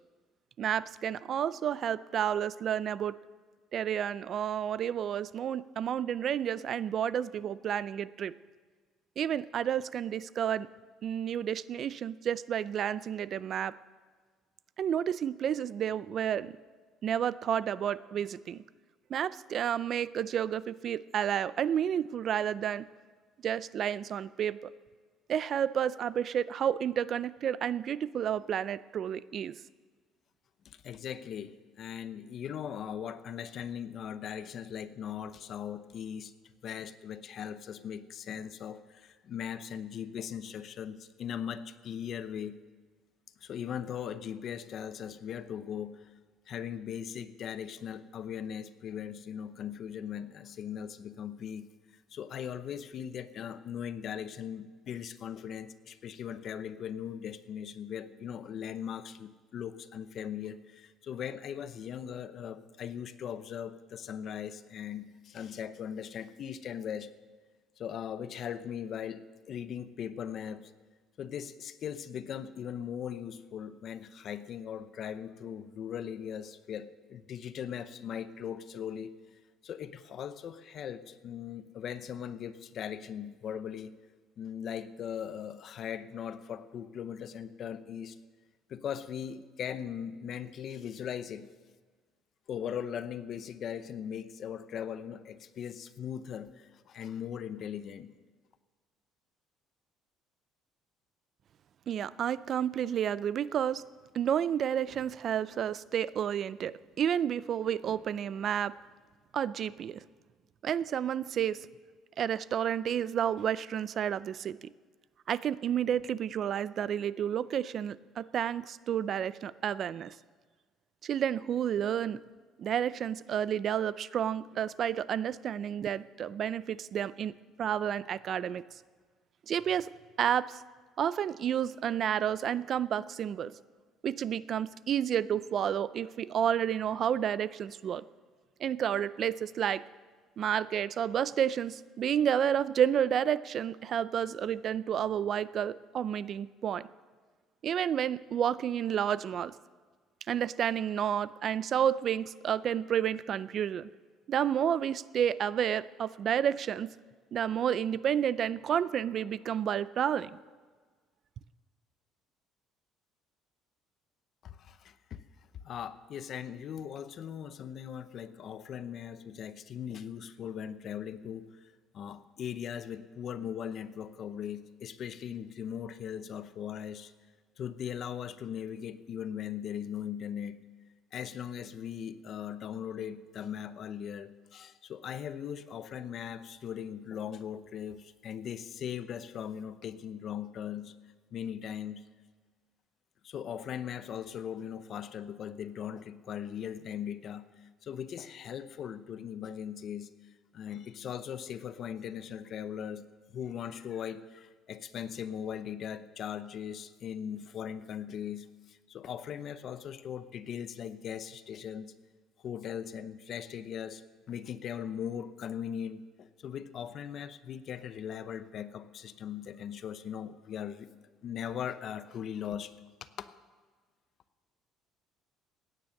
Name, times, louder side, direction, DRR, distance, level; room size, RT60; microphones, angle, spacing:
voice 1, 0.6-3.2 3.7-8.3 9.2-10.7 11.0-13.7 14.8-16.6 17.0-18.6 19.1-22.8 23.4-24.6 25.3-29.6 101.9-103.8 104.1-108.7 109.3-110.0 110.6-111.7 112.2-114.6 115.3-120.2 121.0-122.2 122.6-127.3 127.6-128.6 129.5-129.9 130.2-130.6 131.0-133.5 134.0-138.0 138.6-139.8 140.4-146.8 147.6-149.5 150.3-153.9 154.3-156.9 157.3-160.4, right 9 dB, 45° right, 18 dB, 0.4 m, -30 dB
voice 2, 30.6-36.3 36.6-42.6 43.4-46.1 46.5-51.7 52.1-67.1 67.8-70.7 71.2-79.1 79.6-83.9 84.4-88.2 88.7-91.5 92.5-98.1 164.4-165.2 165.6-171.5 171.9-177.1 177.6-180.6 181.1-190.9 191.3-192.1 193.2-200.1 200.5-211.9 212.4-214.0 214.3-220.9 221.2-222.7 223.0-223.3, left 8 dB, 50° left, 13 dB, 0.7 m, -39 dB
16.5 x 9.8 x 6.5 m, 1.5 s
cardioid pair, 140°, 0 cm